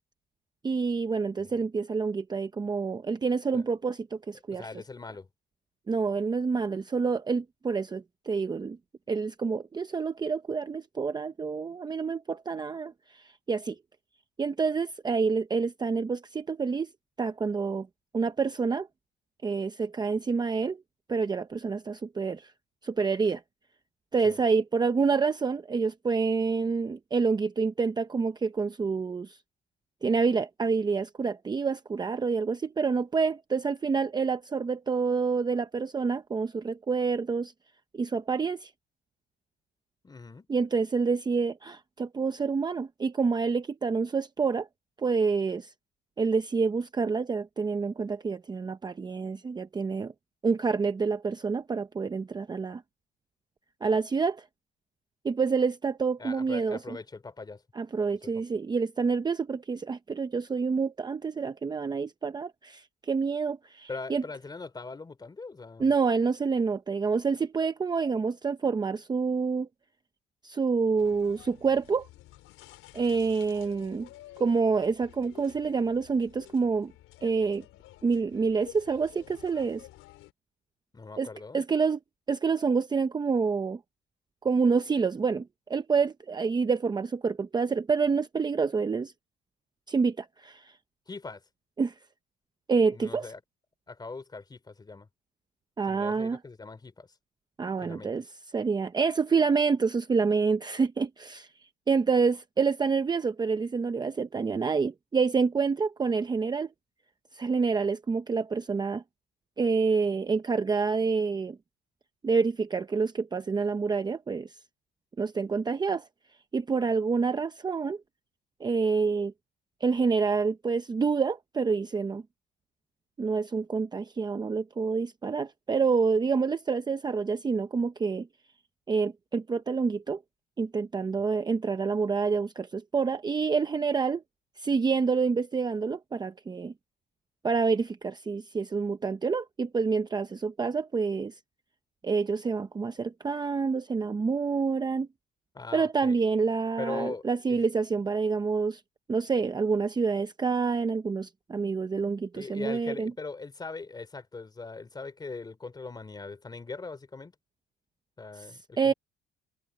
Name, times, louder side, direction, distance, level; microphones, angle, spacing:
voice 1, 0.6-4.7 5.9-8.8 9.1-13.8 14.4-16.9 17.2-17.9 18.1-18.9 19.4-20.8 21.1-22.5 22.8-23.4 24.1-29.4 30.0-37.5 37.9-38.7 40.5-44.7 45.0-45.7 46.2-50.1 50.4-52.8 53.8-54.4 55.2-57.0 57.8-64.2 65.8-69.7 70.4-72.1 72.9-74.1 74.4-76.9 77.2-77.6 78.0-79.9 81.2-81.3 81.5-82.0 82.3-83.8 84.4-89.1 89.9-90.8 91.8-91.9 92.7-93.3 95.8-96.4 97.6-98.2 98.5-101.5 101.9-106.7 107.3-109.0 109.6-111.6 112.2-114.5 115.2-116.1 116.5-118.0 118.6-119.3 119.8-122.2 123.2-128.3 128.9-130.2 130.6-134.2 134.6-136.7 137.4-141.4 142.0-145.1 145.7-148.8 149.1-153.1 158.8-158.9, right 5 dB, 20° right, 0.7 m, -27 dB
voice 2, 4.5-5.3 24.2-24.4 40.0-40.5 56.2-57.6 58.2-58.4 63.9-65.9 80.9-81.6 91.1-91.4 92.9-93.4 93.9-95.1 95.9-97.1 97.8-98.1 145.5-146.3 146.8-147.6 152.3-157.3 158.2-158.9, left 3 dB, 20° left, 3.4 m, -41 dB
sound 1, 71.0-80.3, left 16 dB, 85° left, 5.6 m, -52 dB
cardioid pair, 135°, 21 cm